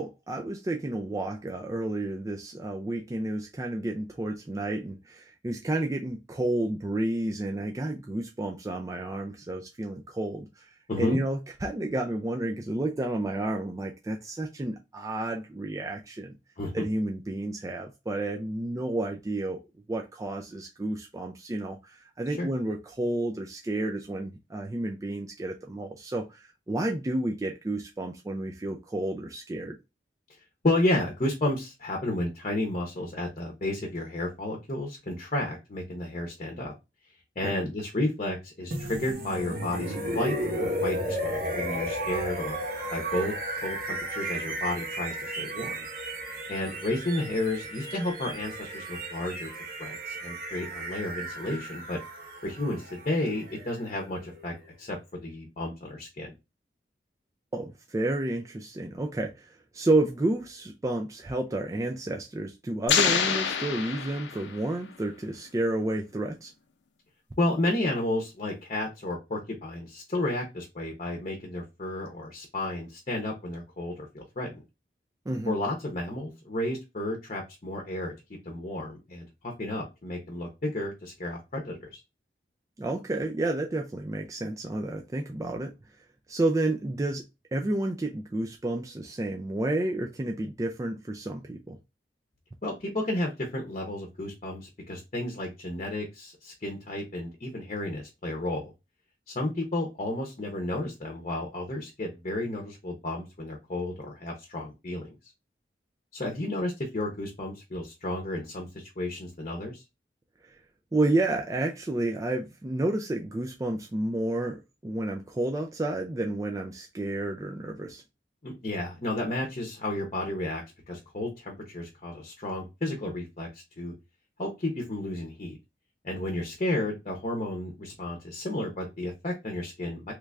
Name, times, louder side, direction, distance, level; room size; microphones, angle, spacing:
voice 1, 0.0-16.3 16.7-19.6 19.9-29.7 37.4-37.5 57.5-66.5 75.3-75.5 82.8-85.7 86.3-87.2 87.5-91.8 110.9-118.0, right 2 dB, 20° right, 0.3 m, -31 dB
voice 2, 10.9-11.2 16.6-16.8 22.4-22.5 30.6-36.7 37.4-42.6 42.9-43.3 43.6-45.8 46.5-49.5 49.8-52.0 52.4-56.3 67.4-74.6 75.5-78.1 78.4-82.0 92.6-98.7 99.3-105.1 106.1-109.8 118.4-123.9 124.4-125.6 126.0-130.1, left 1 dB, 40° left, 0.8 m, -32 dB
sound 1, 38.7-54.6, right 1 dB, 55° right, 0.9 m, -34 dB
sound 2, 62.9-64.8, left 7 dB, 85° left, 0.5 m, -26 dB
3.1 x 2.4 x 3.3 m
head